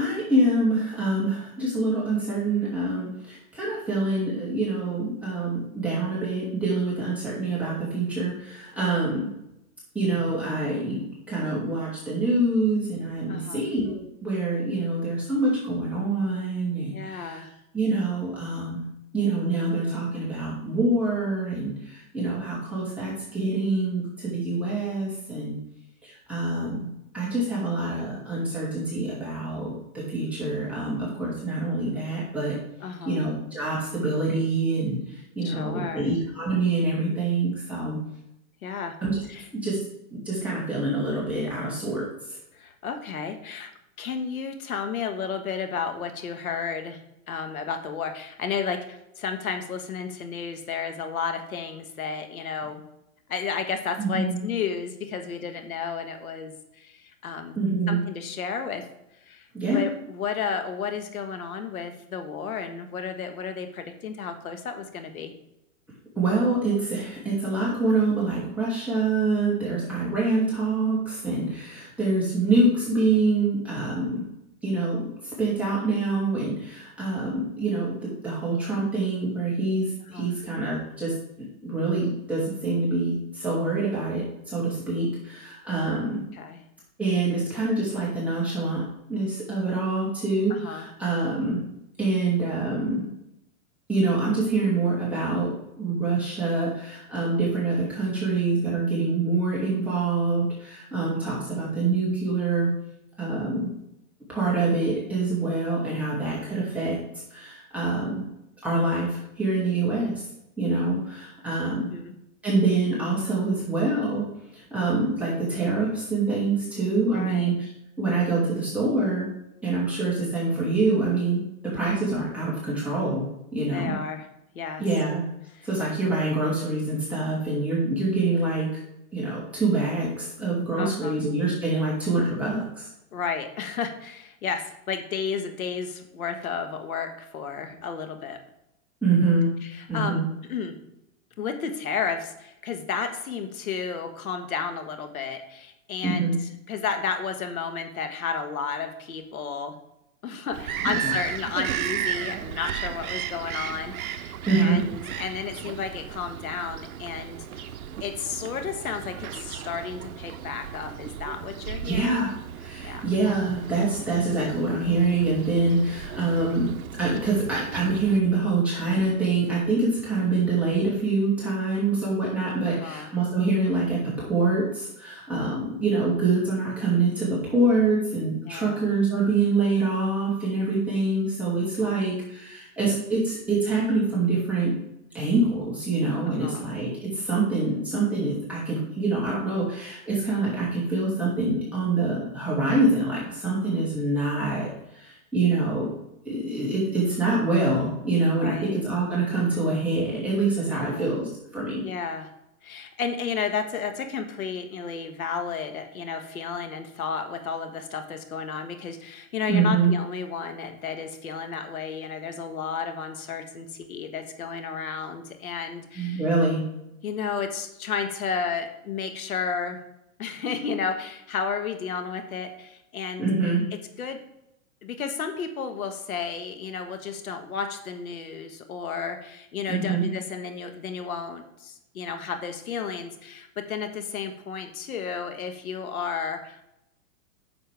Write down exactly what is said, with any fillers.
I am um, just a little uncertain, um, kind of feeling, uh, you know, um, down a bit, dealing with the uncertainty about the future. Um, you know, I kind of watch the news and I Uh-huh. see where, you know, there's so much going on and, Yeah. you know, um, you know, now they're talking about war and, you know, how close that's getting to the U S and um, I just have a lot of uncertainty about the future. Um, of course, not only that, but you Uh-huh. know, job stability and you know Sure. the economy and everything. So Yeah. I'm just just just kind of feeling a little bit out of sorts. Okay. Can you tell me a little bit about what you heard um, about the war? I know, like, sometimes listening to news, there is a lot of things that, you know, I, I guess that's why it's Mhm. news because we didn't know and it was um, Mhm. something to share with. Yeah. But what uh what is going on with the war and what are they what are they predicting to how close that was going to be? Well, it's it's a lot going on with like Russia. There's Iran talks, and there's nukes being, um, you know, spent out now, and um, you know, the, the whole Trump thing where he's Uh-huh. he's kind of just really doesn't seem to be so worried about it, so to speak. Um, Okay. and it's kind of just like the nonchalantness of it all too. Uh-huh. Um, and um, you know, I'm just hearing more about Russia, um, different other countries that are getting more involved, um, talks about the nuclear um, part of it as well and how that could affect um, our life here in the U S, you know. Um, Mhm. and then also as well, um, like the tariffs and things too. I mean, Right. when I go to the store, and I'm sure it's the same for you, I mean, the prices are out of control, you They know. are. Yes. Yeah. So it's like you're buying groceries and stuff and you're you're getting like, you know, two bags of Uh-huh. groceries and you're spending like two hundred bucks. Right. Yes, like days days worth of work for a little bit. Mhm. Um, Mhm. with the tariffs, because that seemed to calm down a little bit, and Mhm. because that that was a moment that had a lot of people uncertain, uneasy, not sure what was going on, Mhm. and and then it seemed like it calmed down, and it sorta sounds like it's starting to pick back up. Is that what you're Yeah. hearing? Yeah. Yeah, that's that's exactly what I'm hearing, and then, um, because I 'cause I I'm hearing the whole China thing. I think it's kind of been delayed a few times or whatnot, but Uh-huh. I'm also hearing, like, at the ports, um, you know, goods are not coming into the ports, and Yeah. truckers are being laid off and everything, so it's like it's it's it's happening from different angles, you know, and it's Uh-huh. like it's something something is I can you know, I don't know, it's kinda like I can feel something on the horizon, like something is not, you know, it it's not well, you know, and I think Right. it's all gonna come to a head. At least that's how it Right. feels for me. Yeah. And, and, you know, that's a that's a completely valid, you know, feeling and thought with all of the stuff that's going on because, you know, you're not the Mhm. only one that that is feeling that way. You know, there's a lot of uncertainty that's going around. And, Really. you know, it's trying to make sure, you know, how are we dealing with it? And Mhm. it's good because some people will say, you know, well, just don't watch the news or, you know, don't do Mhm. this and then you then you won't, you know, have those feelings. But then at the same point too, if you are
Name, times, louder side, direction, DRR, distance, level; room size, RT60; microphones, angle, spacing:
voice 1, 0.0-9.3 9.9-17.4 17.7-18.8 19.1-25.6 26.0-26.9 27.1-32.6 33.1-35.0 35.4-38.0 39.0-39.2 39.5-39.8 40.1-42.1 54.0-54.4 57.6-58.0 59.5-59.8 66.2-74.2 74.6-81.1 81.6-86.2 87.0-88.8 89.1-91.6 92.0-93.1 93.9-102.7 103.2-103.7 104.3-107.0 107.3-108.2 108.6-110.2 110.6-111.9 112.4-114.2 114.5-117.7 118.0-119.3 119.6-123.2 123.5-123.9 124.8-125.2 125.6-128.8 129.1-132.9 139.0-139.5 139.9-140.2 146.0-146.4 151.0-151.1 154.4-154.8 161.8-162.3 162.6-166.7 167.0-184.7 185.1-195.9 196.2-201.8 209.5-209.9 215.9-216.6 223.2-223.6 229.7-230.1, right 3 dB, 5° right, -8 dB, 2.6 m, -25 dB
voice 2, 13.3-13.7 16.9-17.5 32.8-33.2 35.4-36.1 38.6-39.0 39.3-39.5 42.5-43.7 44.0-52.8 53.3-57.6 57.9-58.9 59.2-59.5 59.7-65.3 80.1-80.3 86.3-86.6 90.5-90.9 111.8-112.1 117.1-117.5 123.7-124.3 124.5-124.8 125.5-125.7 130.8-131.2 133.1-138.4 139.6-140.2 140.5-140.7 141.4-146.3 146.7-149.7 150.2-157.7 158.0-162.3 162.8-163.1 172.7-173.1 178.5-178.8 186.3-186.7 198.4-198.7 200.7-201.1 201.8-202.3 202.6-216.2 217.0-219.8 220.2-223.3 224.0-224.2 224.8-236.6, left 6 dB, 90° left, 7 dB, 1.6 m, -32 dB
Bird vocalization bird call bird song, 150.5-168.2, right 10 dB, 90° right, 0.8 m, -35 dB
9.9 x 6.7 x 3.5 m, 0.83 s
hypercardioid pair, 150°, 41 cm